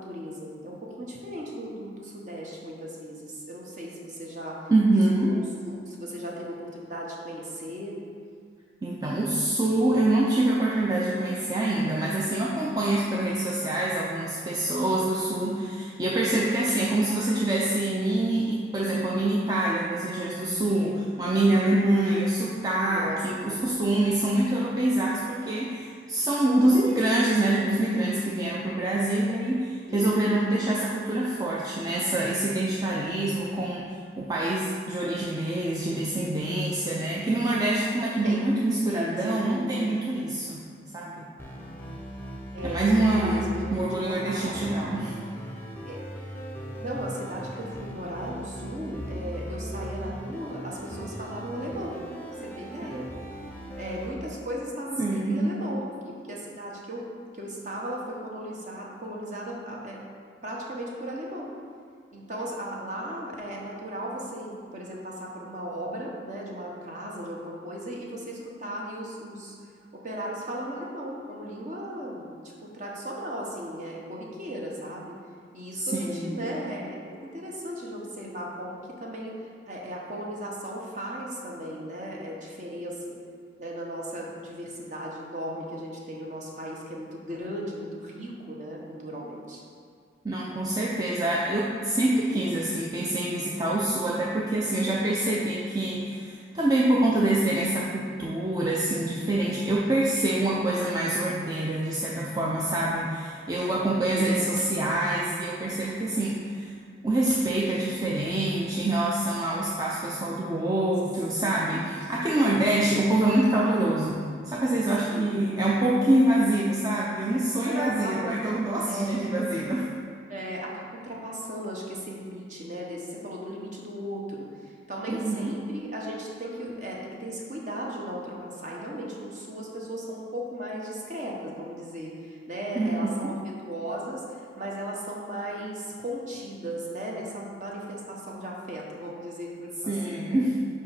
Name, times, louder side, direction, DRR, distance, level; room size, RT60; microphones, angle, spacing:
voice 1, 0.0-4.6 4.9-5.4 5.6-8.0 20.7-21.0 22.9-24.0 26.4-26.7 29.9-30.4 32.8-33.1 38.2-38.5 38.8-39.9 42.5-44.9 45.9-46.0 46.8-52.0 52.4-53.1 53.8-57.0 57.3-60.0 60.4-61.5 62.1-69.5 69.9-75.2 75.5-79.3 79.7-83.1 83.6-89.6 103.5-103.8 104.1-104.4 111.7-112.5 115.0-115.3 117.6-118.3 118.9-119.5 120.3-140.4, equal, 40° right, -2 dB, 1.0 m, -36 dB
voice 2, 4.7-5.4 8.8-40.6 40.9-41.3 42.6-45.1 55.0-55.5 75.8-76.4 90.2-106.7 107.0-120.0 125.1-125.6 132.7-133.3 139.9-140.7, right 1 dB, 20° right, -4 dB, 0.4 m, -25 dB
sound 1, 41.4-54.1, equal, 10° left, 0.8 m, -38 dB
5.0 x 4.8 x 5.9 m, 2.1 s
head